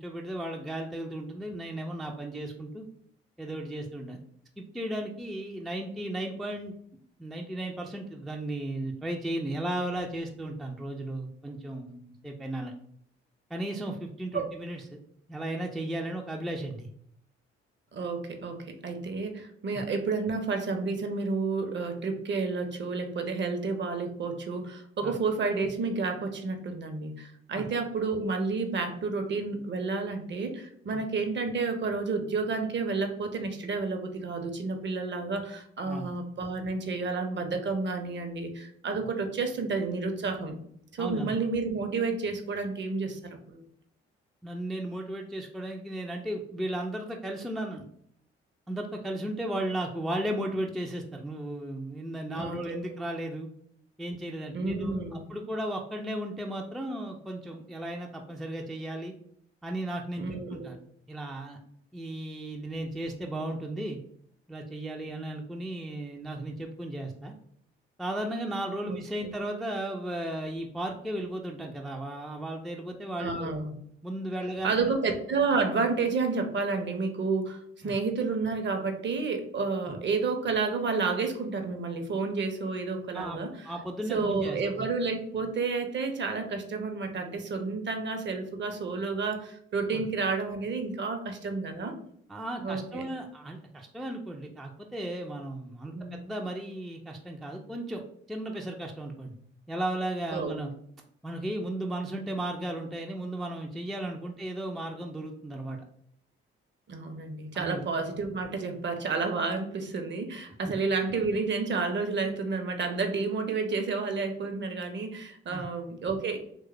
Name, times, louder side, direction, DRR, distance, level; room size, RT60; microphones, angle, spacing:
voice 1, 0.0-2.9 3.4-4.2 4.6-6.7 7.2-12.7 13.5-14.8 15.3-16.9 19.7-19.8 25.0-25.1 27.5-27.7 30.9-31.0 35.9-36.1 41.0-41.3 44.4-47.9 48.7-53.5 54.0-59.1 59.6-60.8 61.1-61.6 61.9-64.0 64.5-67.3 68.0-73.5 74.0-74.9 77.8-77.9 79.9-80.0 83.1-83.4 83.6-84.9 89.9-90.0 92.3-98.0 98.3-99.3 99.7-100.7 101.2-105.8 107.5-107.8 110.6-110.7 115.5-115.6, right 1 dB, ahead, 1 dB, 0.4 m, -35 dB
voice 2, 17.9-40.6 40.9-43.6 52.4-53.0 54.5-55.3 60.2-60.8 68.9-69.0 73.2-73.7 74.6-83.5 84.1-92.0 92.6-93.0 95.9-96.2 100.3-100.5 106.9-116.4, right 4 dB, 35° right, 6 dB, 0.6 m, -30 dB
3.0 x 2.2 x 3.4 m, 0.67 s
figure-of-eight pair, 40°, 31 cm